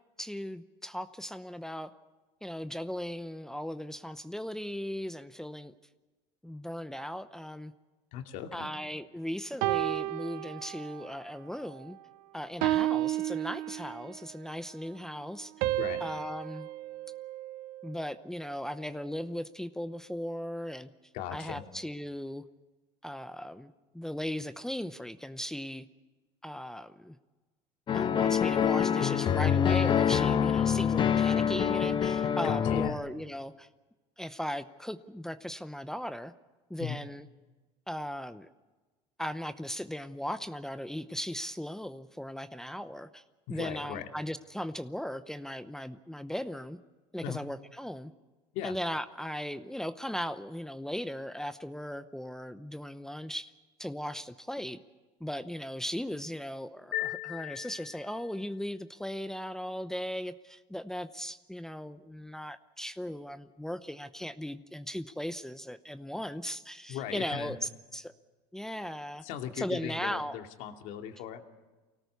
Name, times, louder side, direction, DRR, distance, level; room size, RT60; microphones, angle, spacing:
voice 1, 0.2-1.9 2.4-5.7 6.4-7.7 8.5-12.0 12.3-15.5 16.0-16.7 17.8-20.9 21.3-22.4 23.0-25.9 26.4-27.2 27.9-33.7 34.2-36.3 36.7-37.2 37.9-38.5 39.2-43.2 43.5-46.8 47.1-48.1 48.6-53.5 53.8-54.8 55.2-68.1 68.5-69.2 69.6-70.4, equal, 5° left, 11 dB, 0.8 m, -37 dB
voice 2, 8.1-8.7 15.8-16.0 21.1-21.6 32.4-33.0 36.8-37.0 43.5-44.1 47.2-47.4 48.5-48.8 66.9-67.6 69.2-71.4, left 9 dB, 70° left, 4 dB, 2.4 m, -38 dB
sound 1, 9.6-11.2 11.6-11.9 12.6-14.3 15.6-18.0, right 15 dB, 70° right, 0.6 m, -32 dB
sound 2, 27.9-32.9, left 8 dB, 35° left, 1.0 m, -26 dB
sound 3, 56.9-58.4, left 14 dB, 90° left, 2.9 m, -37 dB
24.5 x 18.0 x 6.9 m, 1.2 s
supercardioid pair, 115°, 14 cm